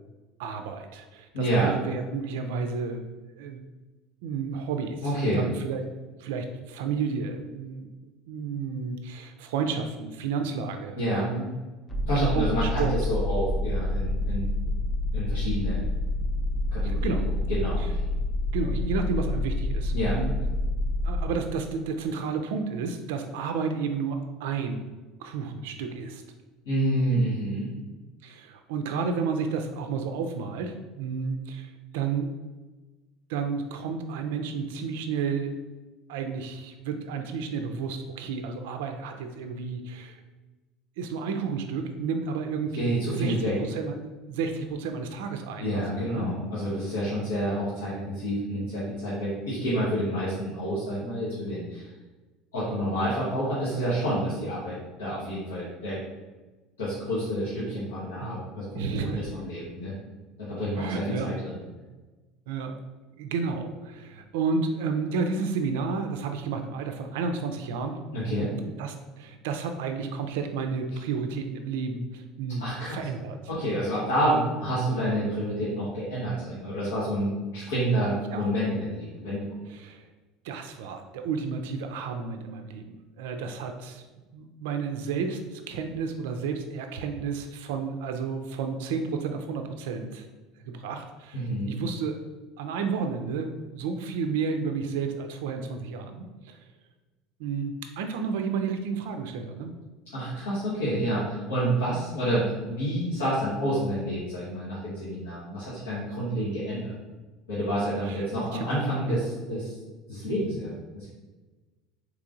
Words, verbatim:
Arbeit. Das Ja. andere wären möglicherweise, äh, hm, Hobbys, dann Okay. vielleicht vielleicht Familie, hm, hm, Freundschaften, Finanzlage, Ja. ähm, Verstanden. Also, Hobby, man teilt es Sport. so auf, ja, in in in verschiedene Genau. Kategorien. Genau. Genau, je nachdem, was einem wichtig ist. Ja. Ähm, a aber das das der zentrale Punkt ist, dass Arbeit eben nur ein Kuchenstück ist. Hm, mhm. Und grade wenn man sich das auch mal so aufmalt, hm, dann dann kommt einem Menschen ziemlich schnell eigentlich wird einem ziemlich schnell bewusst: „Okay, also Arbeit hat jetzt irgendwie ist nur ein Kuchenstück, nimmt aber Geht irgendwie nicht so viel sechzig weg. Prozent mein sechzig Prozent meines Tages ein.“ Ja, Also, genau. ähm Also, das ist ja schon sehr auch zeitintensiv, nimmt sehr viel Zeit weg. Ich gehe mal für den meisten aus, sage ich mal jetzt für den Otto-Normalverbraucher ist es ja schon, dass die Arbeit da auf jeden Fall der das größte Stückchen von der Ar also, vom Kuchen ist vom Leben, ne? Da verbringt man auch sehr viel Ja. Zeit drin. Ja, genau. Und, ähm, ja, dieses Seminar, das habe ich gemacht im Alter von einundzwanzig Jahren. Okay. Das das hat eigentlich komplett meine Prioritäten im Leben, hm, Ach krass. verändert. Okay, also, ab da Ähm hast du deine Prioritäten auch geändert, sage ich mal, oder das war so 'n springender Ja. Moment in deinem Leben, Wendepunkt? Das war der ultimative Aha-Moment in meinem Leben. Äh, das hat meine Selbstkenntnis oder Selbsterkenntnis von also, von zehn Prozent auf hundert Prozent gebracht. Ich Mhm. wusste an einem Wochenende so viel mehr über mich selbst als vorher in zwanzig Jahren. Hm, einfach nur, weil jemand die richtigen Fragen gestellt hat, ne? Ach krass, okay, ja. Und was oder wie sah es dann aus in deinem Leben, sage ich mal, nach dem Seminar? Was hat sich dann grundlegend geändert? Weil du warst ja dann jetzt noch Ich am habe Anfang ja. des des des Lebens, ja, quasi.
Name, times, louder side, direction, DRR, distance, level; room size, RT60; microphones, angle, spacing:
voice 1, 0.4-3.1 3.4-3.7 4.2-5.8 6.2-7.9 8.3-11.6 12.2-13.0 16.8-17.3 17.8-17.9 18.5-20.3 21.0-24.9 25.2-26.2 28.2-32.3 33.3-35.5 36.1-40.2 41.0-46.3 58.2-58.4 58.7-59.2 60.8-61.3 62.5-62.8 63.2-68.0 68.8-73.4 78.3-78.5 79.7-80.1 80.4-84.0 84.3-90.3 90.6-92.2 92.6-96.7 97.4-99.7 108.0-108.3 108.5-108.7 109.1-109.2, right 5 dB, 75° right, 6 dB, 0.3 m, -31 dB
voice 2, 1.3-1.7 5.0-5.4 11.0-11.2 12.1-14.5 15.1-15.8 16.7-17.2 17.5-18.0 19.9-20.2 26.6-27.7 42.7-43.5 45.6-51.9 52.5-56.0 56.8-59.9 60.5-61.5 68.1-68.5 72.6-73.0 73.5-79.4 91.3-91.7 100.1-106.9 107.5-109.7 110.1-111.1, right 1 dB, 85° left, -11 dB, 1.2 m, -28 dB
sound 1, 11.9-21.3, left 1 dB, 25° left, 0.6 m, -28 dB
3.6 x 3.0 x 2.5 m, 1.2 s
hypercardioid pair, 80°, 0 cm